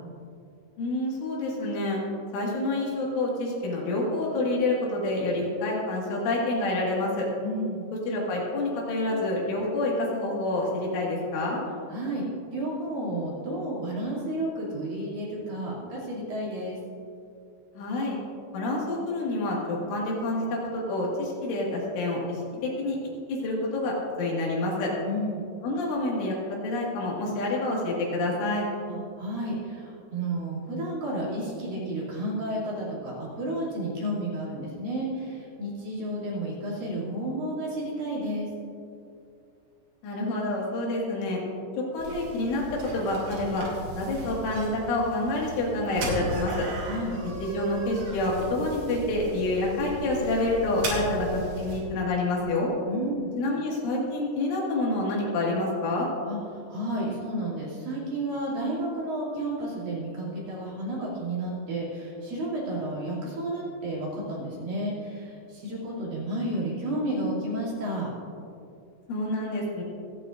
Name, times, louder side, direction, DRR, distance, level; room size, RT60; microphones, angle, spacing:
voice 1, 0.8-2.0 2.3-7.3 8.1-11.6 17.8-18.2 18.5-23.0 23.3-24.9 25.6-28.7 40.0-41.4 41.8-43.7 44.0-46.7 47.4-52.7 53.4-56.1 69.1-69.8, left 2 dB, 75° left, -3 dB, 4.4 m, -28 dB
voice 2, 7.4-7.8 11.9-16.8 25.0-25.4 28.9-38.5 46.9-47.1 52.9-53.3 56.3-68.1, right 1 dB, 50° right, -7 dB, 4.1 m, -32 dB
sound 1, 42.0-51.8, right 2 dB, 70° right, 5.0 m, -37 dB
26.5 x 8.9 x 2.6 m, 2.5 s
omnidirectional pair, 5.6 m